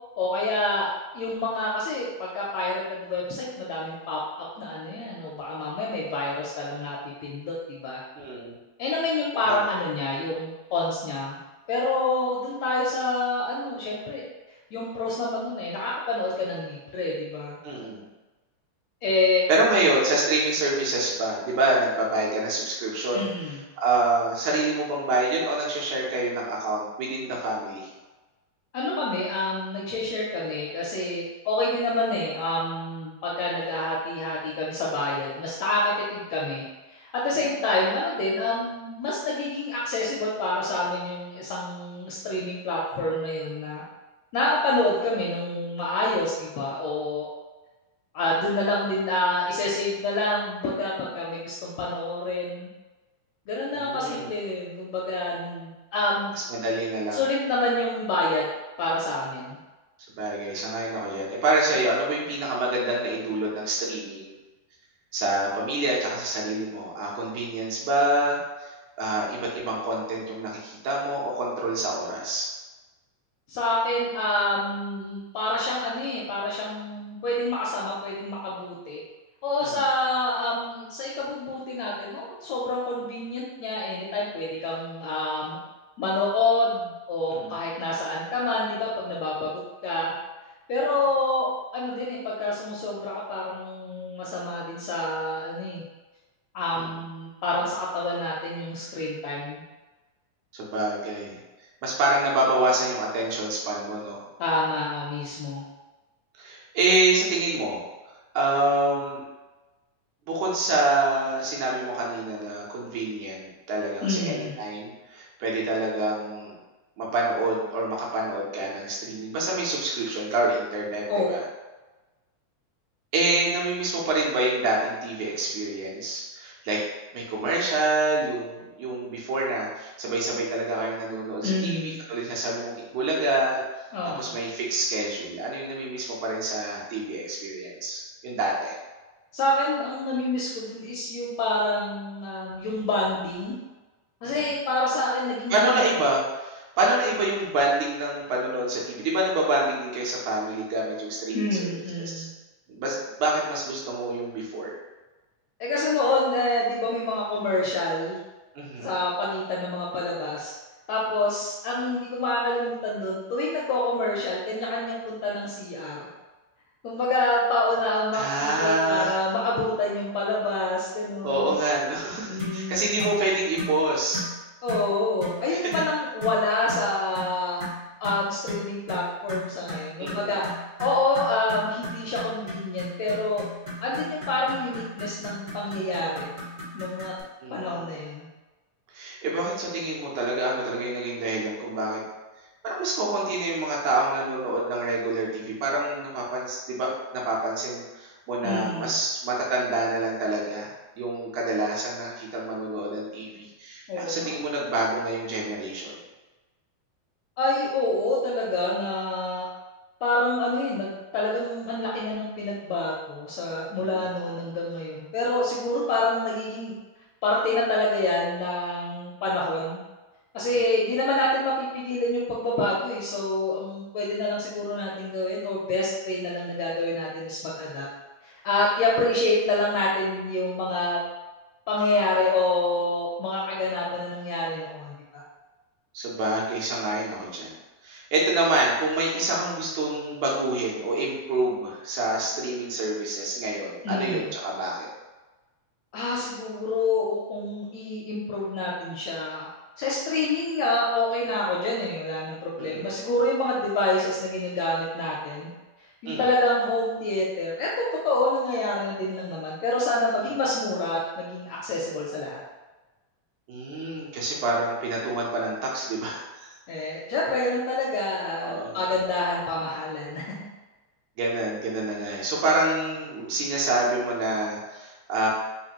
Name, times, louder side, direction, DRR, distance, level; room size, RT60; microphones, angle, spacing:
voice 1, 0.2-0.9 1.1-7.0 7.2-8.0 8.8-11.4 11.7-14.2 14.7-17.6 19.0-19.4 23.1-23.6 28.7-43.8 44.3-47.3 48.1-52.7 53.5-56.4 57.1-58.5 58.8-59.6 73.5-79.0 79.4-85.6 86.0-90.1 90.7-95.8 96.5-99.6 104.4-105.6 114.0-114.6 121.1-121.3 131.4-132.0 133.9-134.3 139.3-143.5 144.2-145.8 151.3-152.3 155.6-158.2 158.8-160.5 160.9-166.0 166.8-171.5 172.3-172.9 174.6-177.6 178.0-180.4 180.8-183.4 183.8-186.3 186.7-187.1 187.5-188.3 198.4-199.0 203.9-204.4 207.4-209.5 210.0-216.7 217.2-219.8 220.3-227.9 228.2-231.0 231.7-235.2 243.8-244.3 245.9-249.5 249.8-255.5 256.0-262.4 266.7-270.5, left 2 dB, 80° left, -4 dB, 1.5 m, -27 dB
voice 2, 8.2-8.5 9.4-9.6 17.6-18.1 19.5-23.3 23.8-27.9 37.4-37.5 53.7-54.3 56.5-57.2 60.1-64.3 65.1-72.5 79.6-79.8 87.3-87.6 96.8-96.9 100.5-101.4 101.8-104.3 106.4-107.8 108.3-109.2 110.3-116.6 117.0-121.4 123.1-126.8 127.1-133.9 134.2-138.8 144.2-144.5 145.5-151.7 152.0-152.2 152.7-154.7 158.6-158.9 168.1-169.2 171.2-174.2 175.5-175.6 180.0-180.3 187.4-187.9 188.9-192.0 192.6-206.0 213.8-213.9 235.9-237.5 237.8-244.9 252.6-252.9 256.1-256.2 263.5-266.5 268.4-268.8 271.2-275.3, right 2 dB, 75° right, -3 dB, 2.1 m, -27 dB
sound 1, 172.4-172.6 173.0-173.2 173.6-173.8 174.1-174.3 174.7-174.9 175.2-175.4 175.7-175.9 176.2-176.4 176.7-176.9 177.1-177.3 177.6-187.2, equal, 40° right, 0.6 m, -35 dB
5.0 x 2.6 x 2.9 m, 1.1 s
omnidirectional pair, 3.5 m